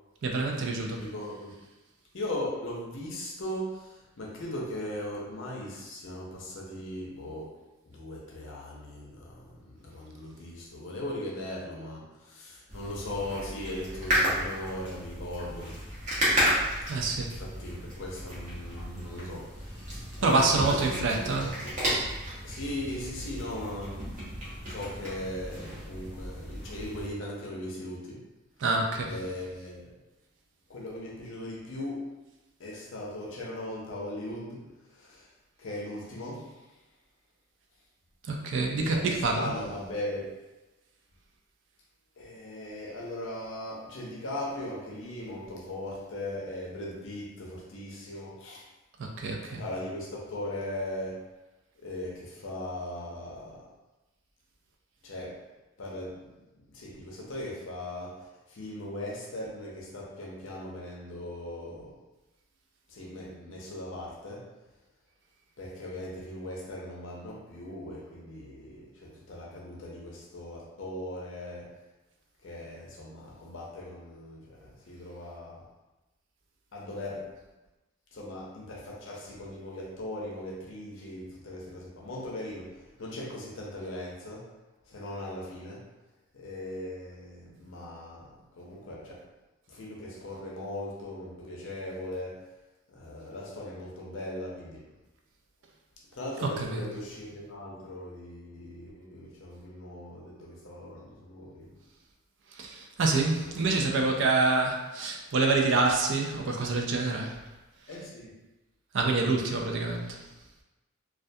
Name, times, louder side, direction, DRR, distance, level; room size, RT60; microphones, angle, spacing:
voice 1, 0.2-1.1 16.9-17.3 20.2-21.5 28.6-29.1 38.3-39.5 49.0-49.6 96.4-96.9 102.6-107.4 108.9-110.1, right 3 dB, 55° right, 1 dB, 0.3 m, -27 dB
voice 2, 0.9-1.6 2.1-7.5 7.9-15.7 16.8-17.0 17.3-19.8 20.2-21.4 22.4-24.1 24.7-28.2 29.1-29.9 30.7-32.0 32.6-34.6 34.9-35.3 35.6-36.5 38.8-40.3 42.2-48.7 49.5-51.2 51.8-53.7 55.0-55.4 55.8-56.2 56.7-58.1 58.5-62.0 62.9-64.4 65.6-71.7 72.4-75.6 76.7-77.3 78.1-82.7 83.0-84.5 84.9-85.8 86.3-89.2 89.7-92.4 92.9-94.8 96.1-101.7 103.4-103.9 107.9-108.3, left 1 dB, 60° left, -2 dB, 0.5 m, -39 dB
sound 1, 12.7-27.1, equal, 35° right, 0.7 m, -33 dB
2.3 x 2.1 x 2.6 m, 1.1 s
head